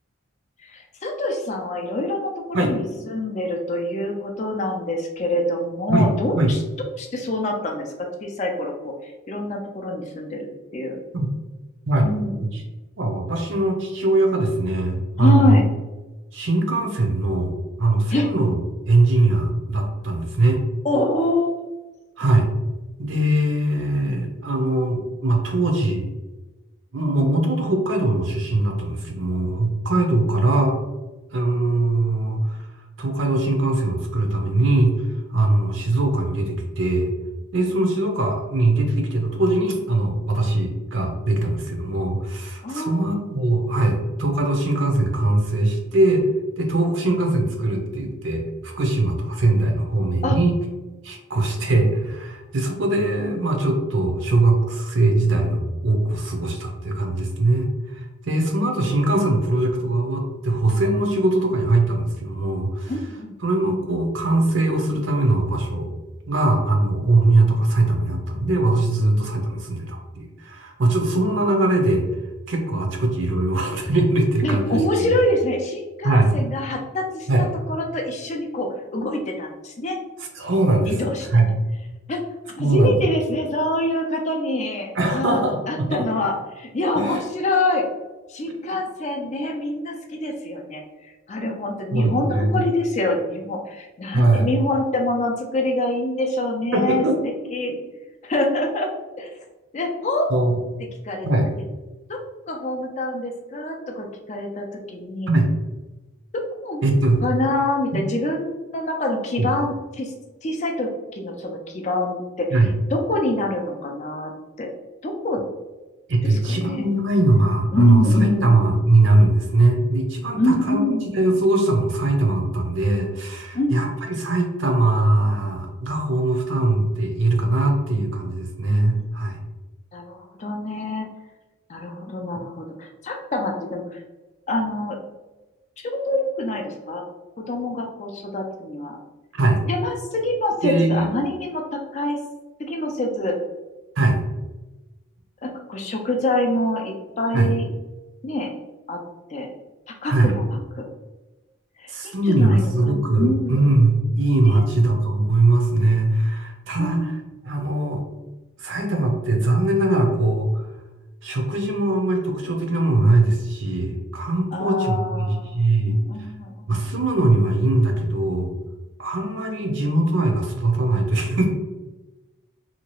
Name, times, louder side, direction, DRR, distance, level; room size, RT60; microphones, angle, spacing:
voice 1, 0.7-6.6 7.0-7.9 8.2-11.0 12.0-12.6 15.2-15.6 18.1-18.3 20.8-21.5 42.6-43.0 50.2-50.4 62.9-63.4 74.4-77.3 77.7-80.0 80.8-81.3 82.1-82.2 82.6-85.4 85.7-87.9 88.3-90.8 91.3-97.0 97.5-97.7 98.2-98.9 99.2-99.3 99.7-100.3 101.0-101.3 102.1-102.2 102.5-105.3 106.6-106.8 107.2-110.1 110.4-112.6 112.9-114.3 114.6-114.7 115.0-115.4 116.2-116.9 117.7-118.6 120.4-121.1 123.5-123.7 129.9-131.1 131.7-134.0 134.5-135.0 135.8-137.0 137.4-139.0 139.7-142.2 142.6-143.4 145.4-147.6 148.2-148.5 148.9-149.0 149.3-149.5 150.0-150.9 151.8-152.1 152.4-153.7 154.4-154.7 156.8-157.0 164.5-165.5 166.1-166.5, left 1 dB, 35° left, 1 dB, 0.4 m, -25 dB
voice 2, 13.0-15.6 16.3-17.5 17.8-18.6 18.9-20.6 22.2-22.5 23.0-26.1 26.9-30.8 31.3-32.6 33.0-35.0 35.3-37.1 37.5-46.3 46.6-50.5 51.0-62.9 63.4-65.9 66.3-72.1 72.5-75.1 76.0-76.4 77.3-77.4 80.3-81.0 81.3-81.5 82.6-83.0 84.9-86.0 86.9-87.2 88.5-88.6 91.9-92.6 94.1-94.6 96.7-97.2 97.6-97.7 100.3-100.6 101.2-101.5 105.3-105.5 106.8-107.2 107.9-108.0 109.4-109.5 112.5-112.7 116.1-120.8 121.1-129.4 139.3-139.6 140.6-141.1 144.0-144.2 147.3-147.5 150.0-150.3 151.9-158.0 158.6-160.7 161.2-166.0 166.7-168.5 169.0-171.5, right 2 dB, 65° right, 2 dB, 0.6 m, -21 dB
2.8 x 2.3 x 2.9 m, 1.1 s
head